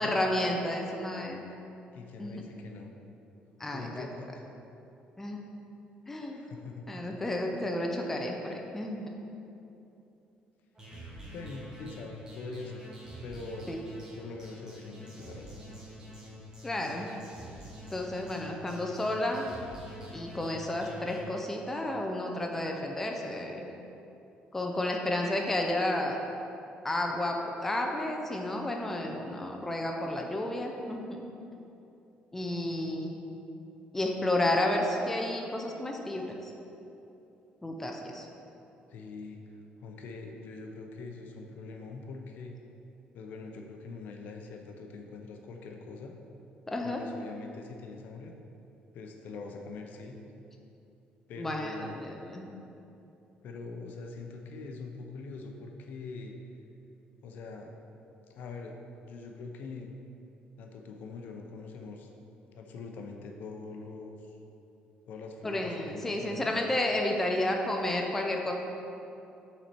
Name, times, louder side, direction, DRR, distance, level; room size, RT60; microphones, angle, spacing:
voice 1, 0.0-1.4 2.2-2.4 3.6-4.1 5.2-5.5 6.1-6.4 6.9-9.1 13.7-13.8 16.6-17.1 17.9-19.4 20.1-23.7 24.5-26.2 26.8-31.2 32.3-33.2 33.9-36.5 37.6-38.3 46.7-47.0 51.4-52.5 65.4-68.5, left 1 dB, 10° left, 1 dB, 0.4 m, -31 dB
voice 2, 1.9-2.9 3.7-4.4 6.3-6.9 7.3-7.4 11.3-12.9 13.2-13.7 14.2-15.6 38.9-42.5 43.1-46.1 46.8-48.3 48.9-50.1 51.3-52.1 53.4-56.4 57.2-57.7 58.3-60.0 60.6-62.1 62.5-64.4 65.1-66.5, left 3 dB, 65° left, 3 dB, 0.6 m, -43 dB
sound 1, 10.7-21.2, equal, 20° right, 1.4 m, -46 dB
5.7 x 4.2 x 4.4 m, 2.8 s
cardioid pair, 150°, 3 cm